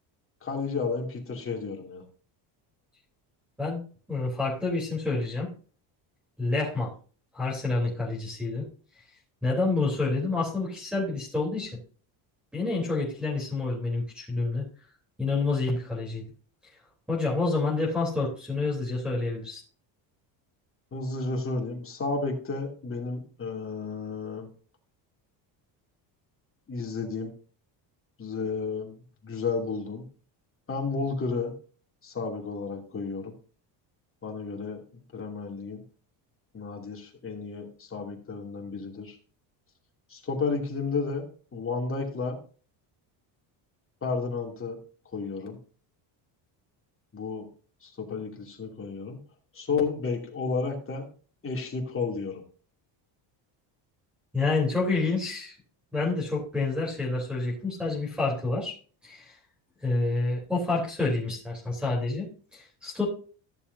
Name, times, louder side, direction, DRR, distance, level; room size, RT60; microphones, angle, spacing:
voice 1, 0.4-2.0 20.9-24.5 26.7-27.3 28.2-28.9 29.2-30.0 30.7-31.5 32.0-33.3 34.2-35.8 36.5-39.2 40.1-41.3 41.5-42.4 44.0-44.8 45.1-45.6 47.1-47.5 47.8-49.2 49.5-51.1 51.4-52.4, left 4 dB, 25° left, 1 dB, 2.8 m, -32 dB
voice 2, 4.1-5.5 6.4-6.9 7.3-8.6 9.4-11.8 12.5-14.7 15.2-16.2 17.1-19.6 54.3-55.6 55.9-58.7 59.0-59.4 59.8-63.0, left 3 dB, ahead, -8 dB, 3.6 m, -28 dB
14.5 x 6.9 x 2.7 m, 0.40 s
cardioid pair, 135°, 48 cm